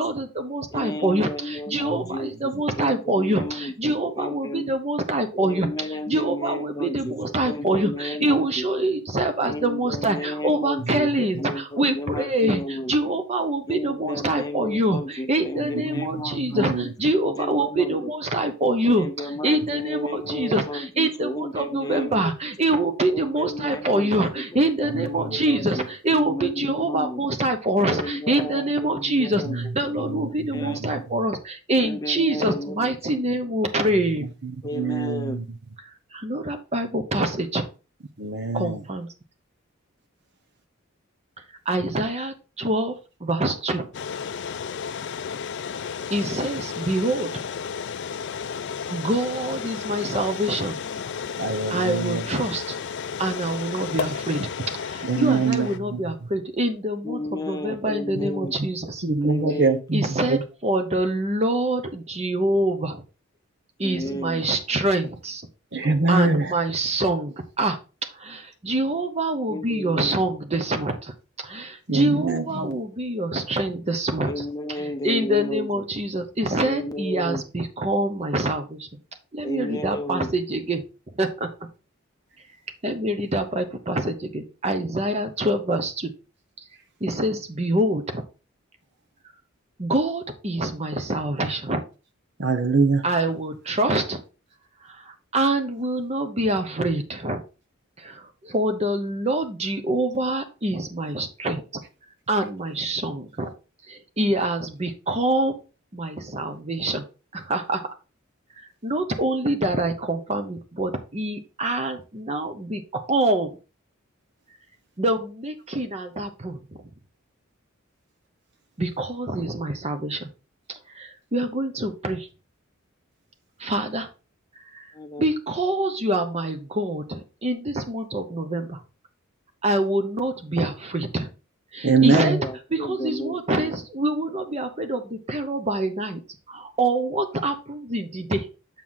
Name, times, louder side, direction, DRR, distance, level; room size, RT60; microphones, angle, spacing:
voice 1, 0.0-5.7 6.1-34.3 36.1-37.6 38.5-39.1 41.7-42.9 43.2-43.9 46.1-47.3 48.9-50.8 51.7-52.7 53.2-59.0 59.9-63.0 63.8-65.4 66.1-67.8 68.6-71.1 71.4-74.3 74.8-78.9 79.3-81.5 82.8-86.1 87.0-88.2 89.8-91.8 93.0-94.2 94.8-97.4 98.0-101.6 102.3-103.5 103.9-105.6 105.9-107.0 107.3-107.8 108.8-113.5 115.0-116.7 118.8-120.3 120.9-122.3 123.6-124.1 124.7-124.9 125.2-128.8 129.6-131.3 131.7-132.4 132.7-136.2 136.5-138.5, right 1 dB, 30° right, 7 dB, 1.0 m, -25 dB
voice 2, 0.7-4.7 5.3-8.9 9.4-12.9 13.7-16.9 17.2-18.1 18.9-22.3 23.1-25.9 26.1-27.2 27.8-31.0 31.8-33.2 34.6-35.4 57.0-58.5 59.2-59.8 63.8-64.4 69.5-70.2 74.3-75.8 76.6-77.4 79.4-80.3 124.9-125.3 131.9-133.8, left 1 dB, 20° left, 6 dB, 0.6 m, -33 dB
voice 3, 1.8-2.2 15.9-16.9 24.9-25.4 29.4-29.7 30.0-30.9 34.4-35.4 38.2-38.8 51.4-52.3 55.0-56.0 59.0-60.4 65.7-66.5 71.9-72.8 92.4-93.0 131.8-132.4, right 4 dB, 55° right, 7 dB, 1.0 m, -24 dB
sound 1, 43.9-55.8, left 6 dB, 60° left, 0.4 m, -33 dB
7.4 x 4.7 x 3.7 m, 0.32 s
head